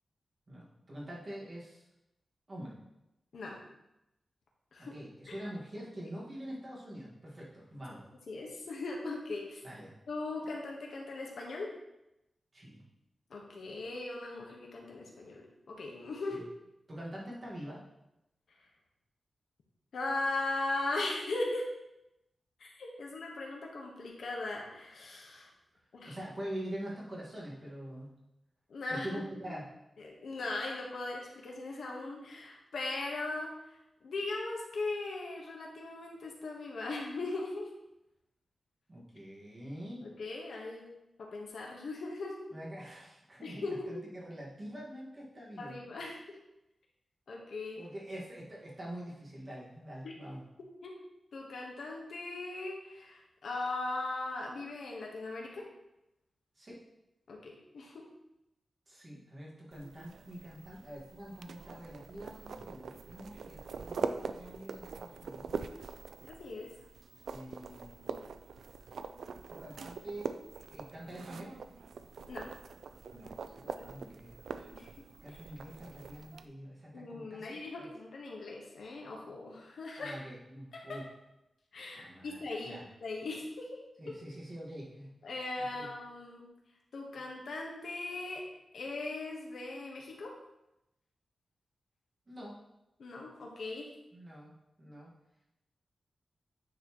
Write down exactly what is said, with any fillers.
No. ¿Tu cantante es hombre? No. Ok, es una mujer que no vive en Estados Unidos. Perfecto, vamos. Sí es. Ok. Dale. ¿Tu cantante canta en español? Sí, Ok, una mujer que canta en español. Ok. sí. ¿Tu cantante está viva? Ah, es una pregunta complicada. O sea, puede vivir en nuestros corazones, pero... ¿Por qué No, complicada? no, y no puedo dar explicaciones aún, pero digamos que relativamente está viva. Ok. Ok, ahí para pensar. Una, ca- una cantante que relativamente está Está viva. viva. Ok. Ok, es, está, está muy difícil. Dale, dale, vamos. ¿Tu cantante ah, vive en Latinoamérica? Sí, Ok. sí. A ver, tu cantante, mi cantante. A ver, tu cantante está relativamente viva. Es mujer que no vive en Estados Unidos en Estados Unidos. Así es. Eh, ¿Tu cantante eh, canta en español? No. No, ok. Canta en inglés, está relativamente viva. O sea, está como Mm, casi. Nadie dijo que canta en inglés, ¿eh? Ojo. Ah, ok. Mm, Uf, está Pista mal. ahí, Ya. pista ahí. Sí, sí, sí, sí, ok. Ok. Em, ¿Tu cantante es de México? No, No, ok. no, no.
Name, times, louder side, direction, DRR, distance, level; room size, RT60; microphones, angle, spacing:
voice 1, 0.5-1.9 2.5-2.7 4.8-8.0 9.6-9.9 12.5-12.8 16.3-16.4 16.9-17.8 26.0-28.1 28.9-29.6 38.9-40.1 42.5-45.8 47.8-50.4 56.6-56.8 58.9-65.6 67.3-68.3 69.5-70.3 70.6-71.6 73.1-73.4 73.7-74.4 75.2-77.9 80.0-81.1 82.0-82.4 82.6-82.9 84.0-85.1 85.6-85.9 92.3-92.6 94.1-95.1, equal, 30° right, -5 dB, 1.8 m, -45 dB
voice 2, 8.3-9.6 10.1-11.7 13.3-16.4 19.9-21.7 22.6-25.5 25.9-26.2 28.7-29.2 30.0-37.7 40.0-40.8 41.2-42.5 43.4-44.0 45.6-46.4 47.3-47.8 50.0-50.1 50.8-51.0 51.3-55.6 57.3-58.1 66.3-66.7 72.3-72.5 73.6-73.9 74.7-74.9 75.3-75.4 76.9-80.1 80.7-81.0 81.7-82.7 83.0-83.8 85.2-86.5 86.9-88.4 88.7-90.3 93.0-93.9, left 2 dB, 80° left, -1 dB, 1.3 m, -39 dB
sound 1, 59.7-76.5, right 5 dB, 90° right, 0.3 m, -43 dB
9.2 x 4.3 x 3.1 m, 0.89 s
wide cardioid pair, 155°, 0 cm